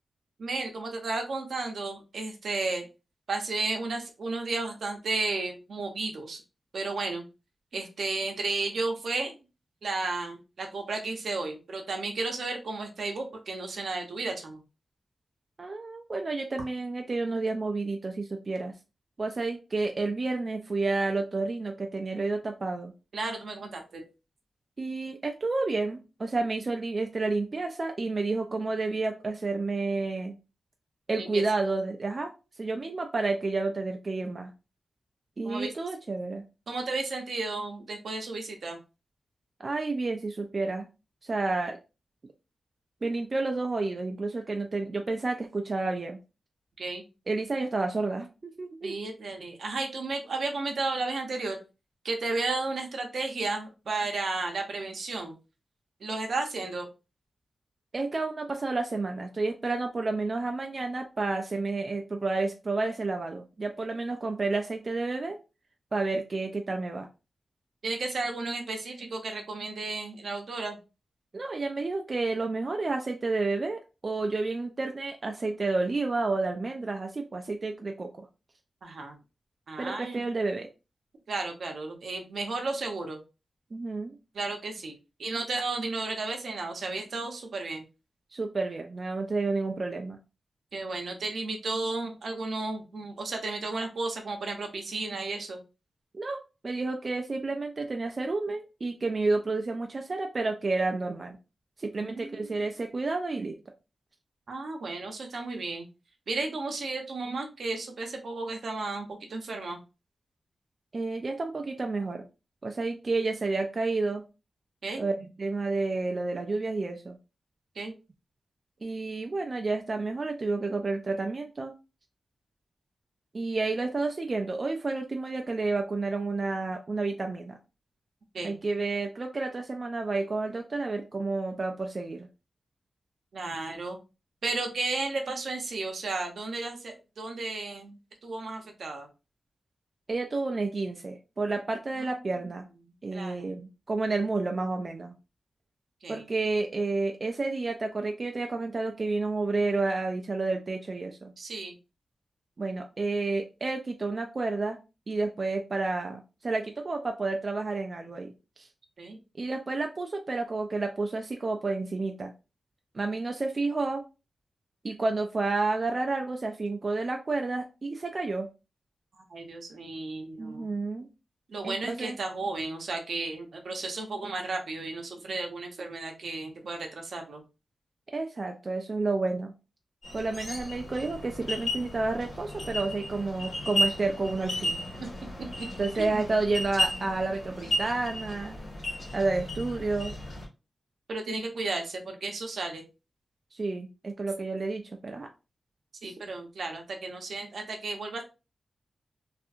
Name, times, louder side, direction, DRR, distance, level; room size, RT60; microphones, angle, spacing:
voice 1, 0.4-2.8 3.3-6.4 6.7-7.2 7.7-9.4 9.8-14.6 23.1-24.0 31.1-31.4 35.4-35.7 36.7-38.8 46.8-47.0 48.8-51.6 52.0-55.3 56.0-56.9 67.8-70.8 78.8-79.2 79.7-80.2 81.3-83.2 84.3-87.8 90.7-95.6 101.9-102.7 104.5-105.9 106.3-109.8 114.8-115.1 117.7-117.9 128.3-128.6 133.3-134.0 134.4-139.1 142.0-142.2 142.9-143.5 146.0-146.3 151.4-151.7 159.0-159.2 169.2-170.7 171.5-177.4 185.6-185.7 185.9-186.2 191.1-192.8 196.0-198.2, right 3 dB, 75° right, 3 dB, 0.6 m, -33 dB
voice 2, 15.6-18.7 19.2-22.9 24.8-30.4 31.1-32.3 32.6-34.5 35.4-36.4 39.6-40.9 41.2-41.8 43.0-46.2 47.3-49.0 57.9-65.4 65.9-67.1 71.3-78.3 79.8-80.7 83.7-84.2 88.3-90.2 96.1-101.4 101.8-103.6 110.9-112.2 112.6-114.2 115.0-117.2 118.8-121.7 123.3-127.6 128.4-132.3 140.1-142.7 143.0-145.1 146.1-151.3 152.6-154.8 155.1-158.7 159.4-162.3 162.9-164.0 164.8-168.5 170.4-171.1 171.6-172.2 178.1-179.5 180.1-184.8 185.8-188.6 189.1-190.1 193.5-195.3 196.0-196.1, right 3 dB, 40° right, 3 dB, 0.3 m, -30 dB
sound 1, 180.0-190.5, equal, 60° left, 1.4 m, -34 dB
2.7 x 2.5 x 2.4 m, 0.29 s
wide cardioid pair, 115°, 0 cm